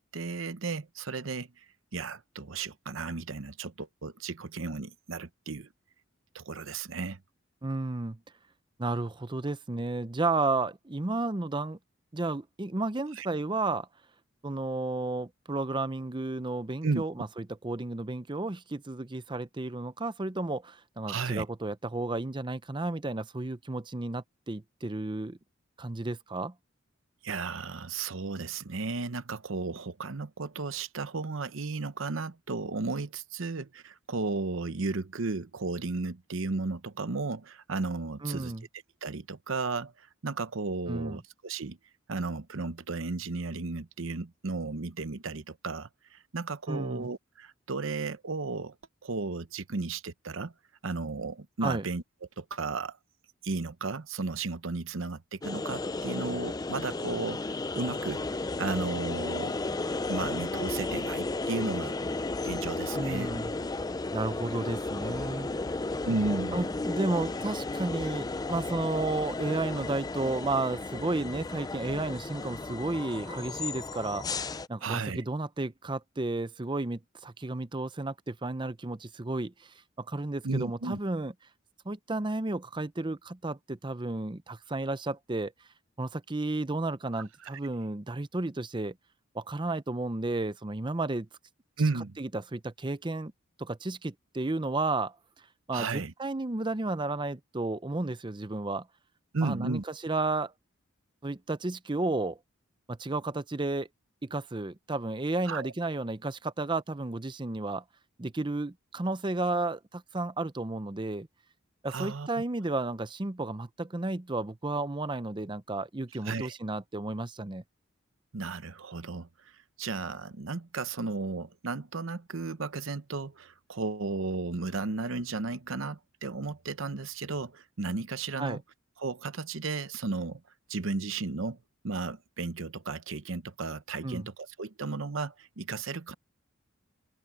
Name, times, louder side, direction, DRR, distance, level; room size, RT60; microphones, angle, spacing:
voice 1, 0.1-1.6 1.9-5.7 6.3-7.2 13.2-13.3 16.8-17.0 21.1-21.4 27.2-38.5 39.0-41.8 42.1-48.7 49.0-50.5 50.8-52.0 52.4-53.0 53.4-58.2 58.6-59.6 60.1-62.0 62.4-63.3 66.1-66.6 74.8-75.2 80.4-81.0 87.4-87.5 91.8-92.2 95.7-96.1 99.3-99.8 105.5-105.7 111.9-112.3 116.2-116.5 118.3-119.3 119.8-128.6 129.0-130.4 130.7-131.6 131.8-136.1, right 3 dB, 70° right, 0.8 m, -34 dB
voice 2, 7.6-8.2 8.8-11.8 12.1-13.9 14.4-25.4 25.8-26.5 38.2-38.6 40.9-41.2 46.7-47.1 51.6-51.8 62.9-63.5 64.1-65.5 66.5-74.3 74.7-81.3 81.8-85.5 86.0-89.0 89.3-91.3 92.2-93.3 93.6-95.1 95.7-98.9 99.4-100.5 101.2-102.4 102.9-103.9 104.2-107.8 108.2-111.3 111.8-117.6 128.4-128.6 134.0-134.3, right 2 dB, 20° right, 0.6 m, -32 dB
sound 1, 55.4-74.7, left 3 dB, 20° left, 0.4 m, -34 dB
open air
head